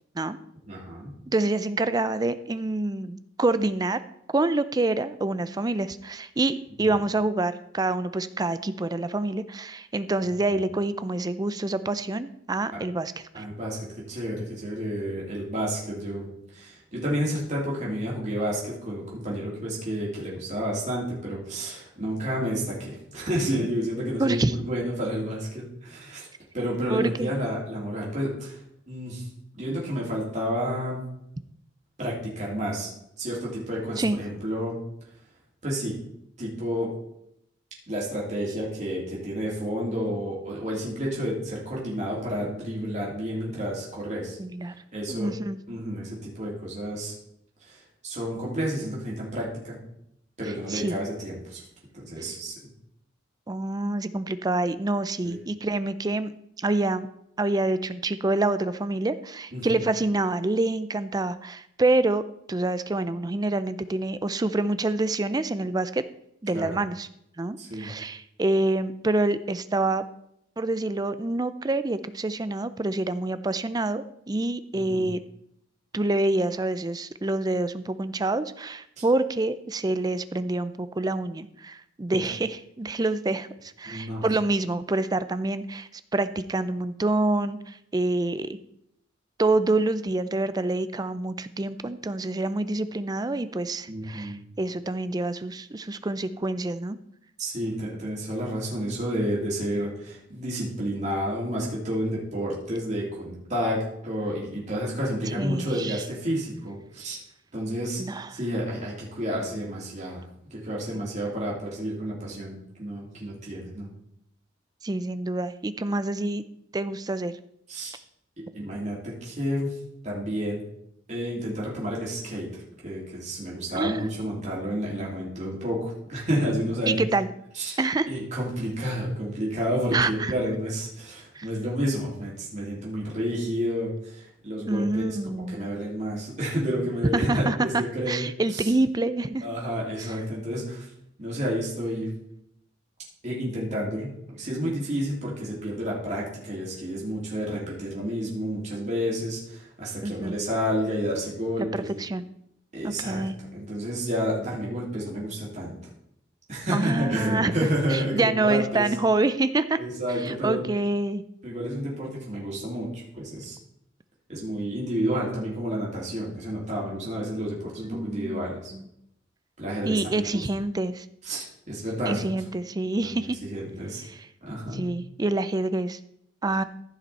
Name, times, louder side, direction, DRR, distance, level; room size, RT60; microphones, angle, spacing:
voice 1, 0.7-1.1 6.8-7.0 13.3-13.8 14.1-16.3 16.5-26.3 26.5-28.6 28.9-29.3 29.5-31.0 32.0-32.9 33.2-34.8 35.6-35.9 36.4-36.9 37.9-44.4 44.9-45.3 45.7-47.1 47.6-49.8 50.4-51.6 51.9-52.7 55.2-55.4 59.5-59.8 66.5-66.8 67.6-67.9 74.7-75.1 79.0-79.1 82.1-82.2 83.8-84.2 93.9-94.4 97.4-107.2 107.5-110.2 110.5-113.9 117.7-118.0 118.5-119.8 120.0-120.6 121.1-127.1 127.5-135.0 135.4-138.7 139.4-140.9 141.2-142.1 143.2-152.0 152.7-155.7 156.5-158.9 159.8-160.6 161.4-163.6 164.3-168.7 169.6-170.3 171.2-172.2 173.0-174.0 174.4-174.8, equal, 40° right, -5 dB, 3.2 m, -30 dB
voice 2, 1.3-4.0 4.3-13.4 24.2-24.5 26.9-27.3 34.0-34.2 44.4-44.7 45.1-45.6 50.7-51.0 53.5-56.3 56.6-57.1 57.4-62.2 62.5-66.0 66.4-67.1 67.4-70.1 70.6-75.2 75.9-88.6 89.4-97.0 105.4-106.0 108.0-108.3 114.8-116.4 116.7-117.3 123.7-124.1 126.9-127.3 127.8-128.1 129.9-130.3 131.3-131.5 134.7-135.7 137.1-139.4 150.0-150.4 151.7-152.2 152.8-153.4 156.7-157.5 157.9-159.8 160.2-161.2 167.9-168.5 168.7-168.8 169.9-171.0 172.1-173.4 174.7-176.0 176.4-176.6, right 2 dB, 20° right, 13 dB, 0.4 m, -27 dB
15.0 x 5.8 x 4.2 m, 0.76 s
head